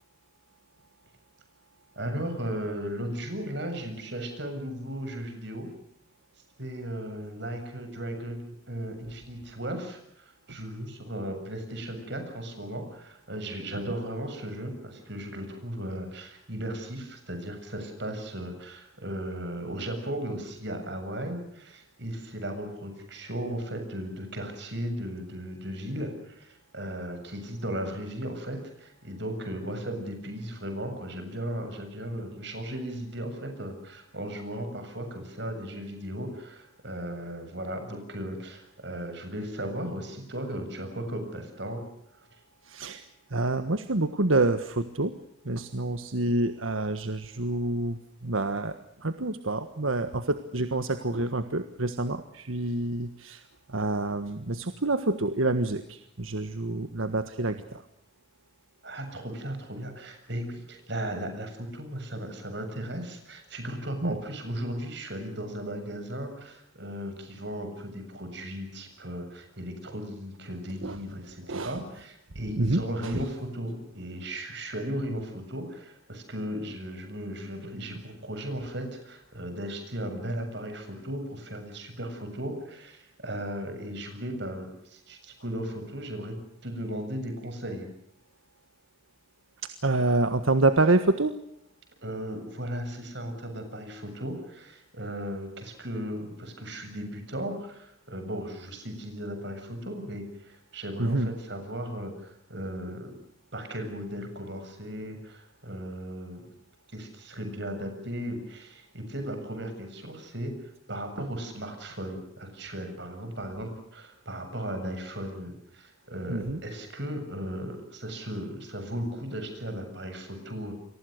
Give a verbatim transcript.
Alors, euh, l'autre jour, là, j'ai j'ai acheté un nouveau jeu vidéo. C'était euh, Like a Dragon euh, Infinite Wealth. Je joue sur euh, PlayStation quatre en ce moment. Euh, j'ai- J'adore vraiment ce jeu parce que je le trouve euh, immersif, c'est-à-dire que ça se passe euh, euh, au Japon, mais aussi à Hawaï. Et c'est la reproduction en fait de, de quartiers, de, de, de villes euh, qui existent dans la vraie vie en fait. Et donc euh, moi ça me dépayse vraiment, quoi. J'aime bien, j'aime bien euh, me changer les idées en fait euh, en jouant parfois comme ça à des jeux vidéo. Euh, voilà, donc euh, euh, je voulais savoir aussi toi, euh, tu as quoi comme passe-temps? Euh, moi, je fais beaucoup de photos, mais sinon aussi, euh, je joue ben, un peu au sport. Ben, en fait, j'ai commencé à courir un peu récemment, puis, euh, mais surtout la photo et la musique. Je joue la batterie et la guitare. Ah, trop bien, trop bien. Mais oui, la, la, la photo, moi, ça, m'a- ça m'intéresse. Figure-toi, moi, en Hmm. plus, aujourd'hui, je suis allé dans un magasin euh, qui vend un peu des produits type euh, électronique, euh, des livres, et cetera. Et ils ont un Mhm. rayon photo. Et je, suis je suis allé au rayon photo parce que je, je me, je- j'ai pour projet, en fait, euh, d'acheter un bel appareil photo pour faire des super photos. Euh, et je voulais, ben, si tu t'y connais en photo, j'aimerais te demander des conseils. Euh, en termes d'appareil photo? Euh, voilà, c'est ça en termes d'appareil photo. Euh, qu'est-ce que, parce que je suis débutant, euh, bon, je sais utiliser un appareil photo, mais j'aimerais en fait Mhm. savoir euh, euh, par quel modèle commencer, euh, qu'est-ce qui serait bien adapté. Et peut-être ma première question, c'est par rapport au smartphone actuel, par exemple, par exemple, par rapport à un iPhone. Euh, Mhm. est-ce que euh, ça se, ça vaut le coup d'acheter un appareil photo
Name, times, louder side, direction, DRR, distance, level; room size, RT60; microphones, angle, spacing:
voice 1, 2.0-5.7 6.6-41.8 58.8-87.9 92.0-103.1 103.5-106.5 106.9-110.5 110.9-120.7, equal, 60° right, 6 dB, 7.3 m, -36 dB
voice 2, 42.6-43.0 43.3-45.1 45.4-53.4 53.7-57.8 64.0-64.2 70.8-71.0 71.5-71.7 72.6-73.2 89.6-91.3 101.0-101.3 111.2-111.3 116.3-116.6, right 2 dB, 85° right, 9 dB, 1.5 m, -27 dB
29.5 x 23.5 x 6.6 m, 0.73 s
head